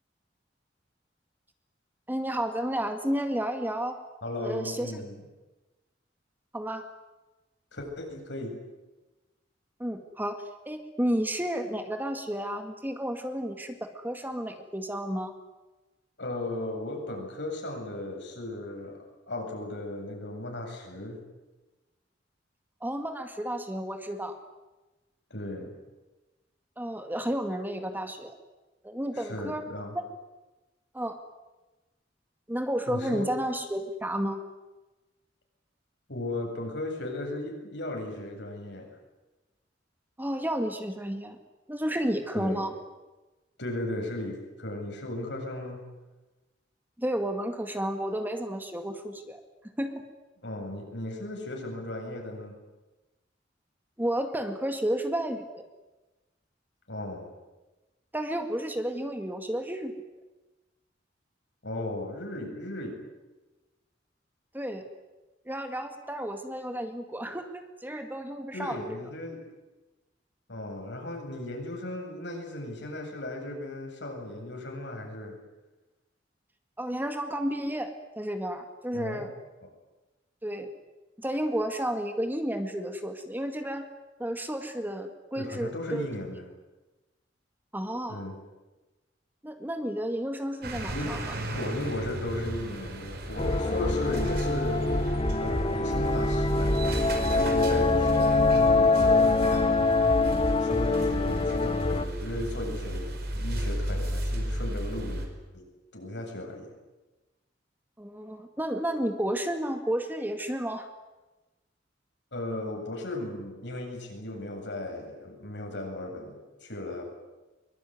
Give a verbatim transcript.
哎，你好，咱们俩今天聊一聊，呃，Hello，学校嗯，好吗？可可以可以，嗯，好。哎，你是哪个大学啊？你可以跟我说说你是本科上的哪个学校吗？呃，我本科上的是澳洲的那个莫纳什，哦，莫纳什大学，我知道，对，呃，很有名儿的一个大学。呃你本科是，儿，然后嗯，能跟我说说你在你说那儿学的啥吗？我本科学的是药理学专业，哦，药理学专业，那就是理科对，了。对对对，是理科，你是文科生吗？对，我文科生，我都没怎么学过数学。哦，你你是学什么专业的呢？我本科学的是外语，哦但是又不是学的英语，我学的日语。哦，日语日语，对，然后然后，但是我现在又在英国，其实都用不上这对，你个。这哦，然后你研究生，那意思你现在是来这边上研究生吗？还是？哦，研究生刚毕业，在这边儿就是哦对，在英国上了一个一年制的硕士，因为这边的硕士的对，规好像都是制就一年的。对，哦，那那你的研究生是在哪儿上的？我英国这都是一年的，硕士也是，呃，也是莫纳什的，在在那个什么，就是做医学医学科研的，是顺着路读下去而已。哦，那那你博士呢？博士也是吗？呃，我博士因为疫情就没有在没有在墨尔本去了，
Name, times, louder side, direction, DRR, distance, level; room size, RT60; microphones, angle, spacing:
voice 1, 2.1-4.0 4.4-5.0 6.5-6.9 9.8-15.3 22.8-24.4 26.8-28.3 28.8-29.6 29.9-30.0 30.9-31.2 32.5-34.4 40.2-41.4 41.7-42.7 47.0-49.4 49.8-50.0 54.0-55.6 58.1-59.9 64.5-64.8 65.5-69.0 76.8-79.3 80.4-80.7 81.2-83.9 84.2-86.1 87.7-88.2 89.4-91.4 108.0-110.9, right 1 dB, 10° right, 6 dB, 2.0 m, -32 dB
voice 2, 4.2-5.2 7.7-8.6 16.2-19.0 19.3-21.2 25.3-25.7 29.1-30.0 32.9-33.3 36.1-38.9 42.3-42.7 43.6-45.8 50.4-52.5 56.9-57.3 61.6-63.0 68.5-69.4 70.5-75.4 78.9-79.2 79.6-79.7 85.3-86.4 88.1-88.3 90.9-91.1 91.5-94.9 95.4-96.9 97.3-99.6 100.6-105.2 105.5-105.7 105.9-106.7 112.3-117.0, left 1 dB, 70° left, 2 dB, 7.8 m, -36 dB
sound 1, 90.6-105.3, right 1 dB, 60° right, 5.0 m, -35 dB
sound 2, 93.4-102.0, left 3 dB, 30° left, 1.3 m, -24 dB
23.5 x 23.0 x 9.5 m, 1.1 s
head